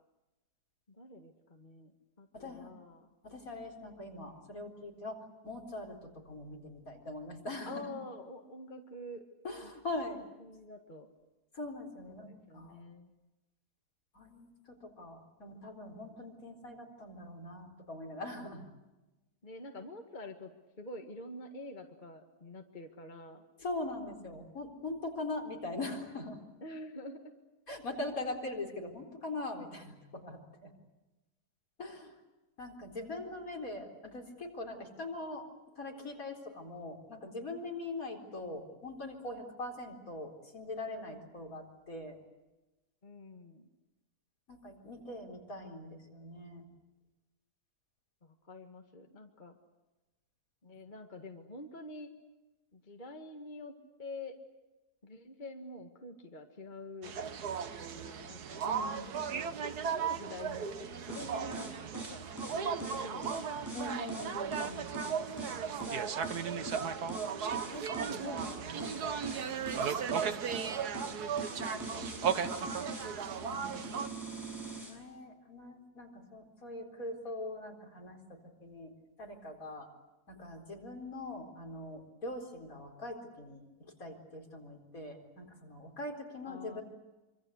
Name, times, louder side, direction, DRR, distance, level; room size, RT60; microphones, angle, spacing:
voice 1, 0.9-3.1 7.6-9.2 9.6-9.7 10.4-11.1 12.1-13.1 19.4-20.5 20.8-23.4 26.6-27.3 43.0-43.7 48.2-49.6 50.6-52.1 52.7-54.4 55.0-57.1 57.9-58.7 59.8-62.2 62.5-63.5 66.3-67.3 73.4-73.9 86.4-86.8, left 2 dB, 30° left, 4 dB, 1.9 m, -47 dB
voice 2, 2.3-2.7 3.2-7.9 9.4-10.2 11.5-12.8 14.1-18.6 23.6-26.4 27.7-30.7 31.8-32.1 32.6-35.4 35.8-42.2 44.5-46.7 58.6-59.1 63.7-64.9 67.7-69.1 73.3-73.8 74.9-78.9 79.2-79.9 80.3-86.8, left 2 dB, 65° left, 2 dB, 4.6 m, -42 dB
sound 1, 57.0-74.1, right 7 dB, 80° right, 1.8 m, -36 dB
sound 2, 61.1-75.0, right 1 dB, 10° right, 6.6 m, -43 dB
26.5 x 25.5 x 8.2 m, 1.1 s
omnidirectional pair, 1.6 m